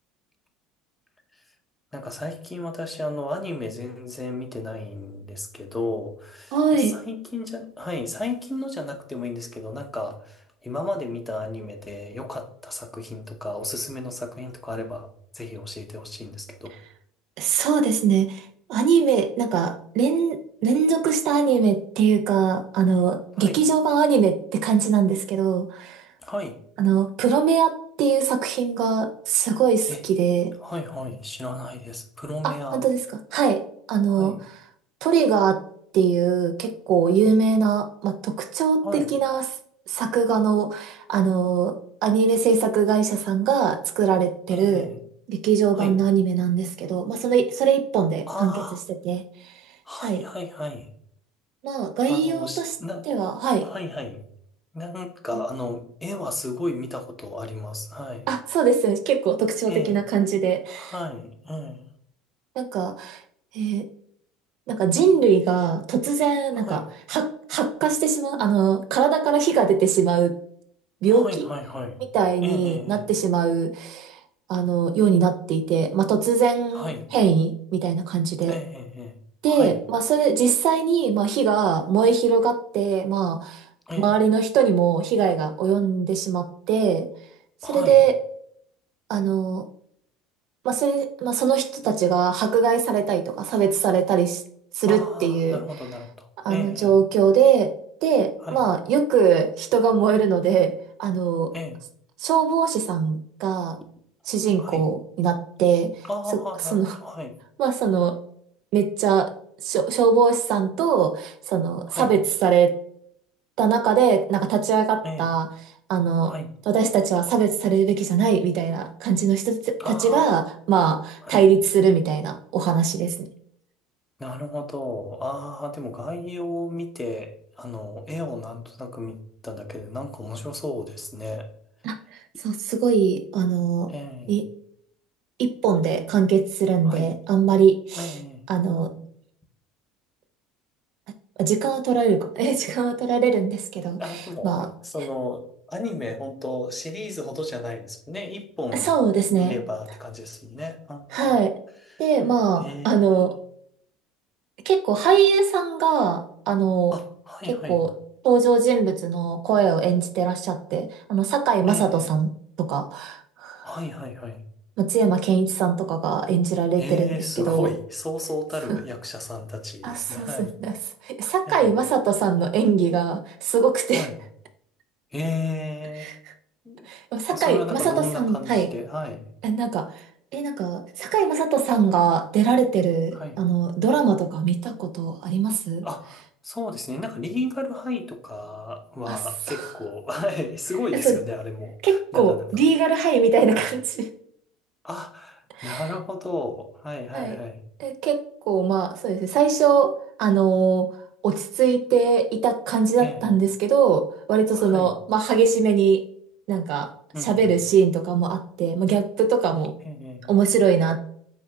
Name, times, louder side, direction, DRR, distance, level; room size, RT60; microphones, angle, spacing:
voice 1, 1.9-15.1 15.3-16.7 23.4-23.6 26.2-26.6 29.9-30.0 30.6-32.8 34.1-34.4 38.8-39.1 44.5-45.0 45.7-46.0 48.3-48.8 49.9-50.9 52.1-53.0 53.6-54.2 54.7-58.3 59.7-60.0 60.8-61.9 66.5-66.9 71.1-72.0 72.4-73.1 76.7-77.1 78.5-79.2 79.5-79.8 83.9-84.1 87.6-88.0 94.9-96.9 98.4-98.6 101.5-101.8 104.6-104.9 106.0-107.3 111.9-112.1 115.0-115.3 116.2-116.5 119.8-120.4 121.2-121.4 124.2-131.5 131.9-132.0 133.9-134.4 136.8-137.1 137.9-138.4 144.0-148.9 149.3-151.2 151.9-152.0 152.6-153.3 156.9-157.8 161.6-162.1 163.6-164.4 166.8-170.5 171.5-171.7 173.9-174.1 175.1-176.1 176.6-176.9 177.3-179.3 183.1-183.4 185.8-192.4 193.5-193.6 194.8-197.6 203.0-203.3 204.6-204.9 207.1-207.5 209.8-210.3, left 2 dB, 10° left, 5 dB, 0.8 m, -33 dB
voice 2, 6.5-7.0 17.4-26.0 26.8-30.5 32.4-33.0 33.3-33.6 33.9-34.3 35.0-35.6 35.9-39.4 39.9-41.8 42.0-44.9 45.3-48.6 49.0-49.5 50.0-50.2 51.6-52.7 53.1-53.7 58.3-60.9 62.6-63.2 63.5-63.9 64.7-66.8 67.1-70.4 71.0-71.4 72.1-74.2 74.5-78.6 79.4-83.6 84.0-87.1 87.6-88.2 89.1-89.6 90.6-94.4 94.8-95.6 96.4-97.7 98.0-100.7 101.0-101.5 102.2-103.8 104.3-105.9 106.7-106.9 107.6-108.2 108.7-109.3 109.6-112.7 113.6-115.5 115.9-116.3 116.7-123.1 131.8-131.9 132.4-133.9 134.3-134.4 135.4-138.1 138.5-138.9 141.4-144.7 148.7-149.6 151.1-151.5 152.0-153.3 154.7-156.9 157.7-157.9 158.2-162.3 162.6-163.6 164.8-167.1 167.4-167.7 168.7-168.8 169.8-170.7 171.0-174.1 176.0-176.1 176.9-178.7 179.4-179.9 180.3-185.8 189.1-189.2 189.5-189.7 190.9-191.2 191.8-194.1 195.6-195.8 197.1-197.4 197.8-198.2 198.5-199.9 200.2-200.9 201.2-206.0 206.5-206.9 207.2-209.7 210.3-211.0, right 7 dB, 60° right, 8 dB, 0.4 m, -21 dB
5.6 x 3.4 x 2.3 m, 0.66 s
hypercardioid pair, 70°, 0 cm